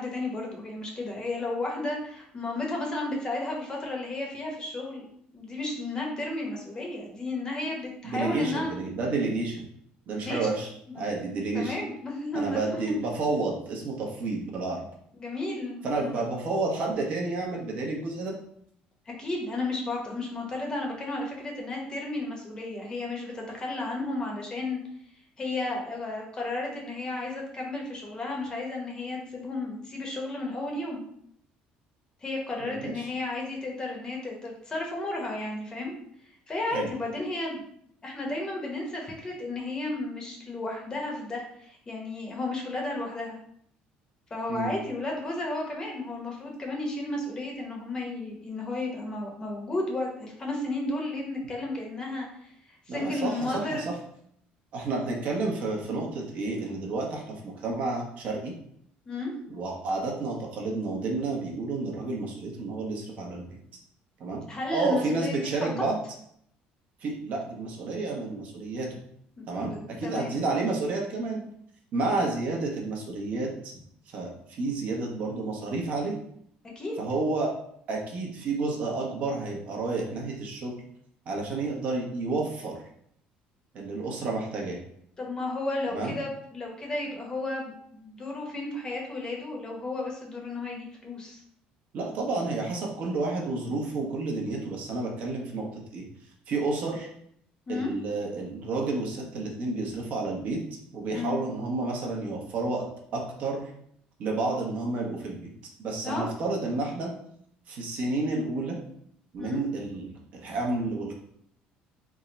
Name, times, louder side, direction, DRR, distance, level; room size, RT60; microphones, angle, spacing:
voice 1, 0.0-5.1 5.3-8.7 10.2-10.5 10.9-11.0 11.5-12.9 15.2-16.2 19.2-24.8 25.4-31.0 32.2-35.9 36.5-37.6 38.0-43.4 44.3-52.5 52.9-53.8 55.0-55.1 55.8-56.1 59.1-59.3 64.5-65.5 69.4-70.3 76.8-77.0 85.2-91.4 97.7-97.9 101.1-101.4 106.0-106.3 109.4-109.6, left 2 dB, 25° left, -1 dB, 0.9 m, -33 dB
voice 2, 8.0-9.7 10.1-10.7 10.9-11.8 12.3-14.8 15.8-18.4 32.6-33.1 36.7-36.9 44.5-44.7 52.9-53.9 54.7-58.5 59.5-63.4 64.2-64.4 64.7-66.0 67.0-69.0 69.5-71.4 71.9-73.7 74.1-76.2 77.0-77.5 77.9-80.7 81.3-82.8 83.7-84.8 85.9-86.1 91.9-95.7 95.9-96.0 96.5-97.1 97.7-100.6 100.9-102.8 103.1-103.6 104.2-105.5 105.8-107.1 107.7-108.8 109.3-111.1, right 3 dB, 50° right, 0 dB, 0.9 m, -30 dB
3.6 x 2.2 x 4.0 m, 0.69 s
cardioid pair, 135°, 3 cm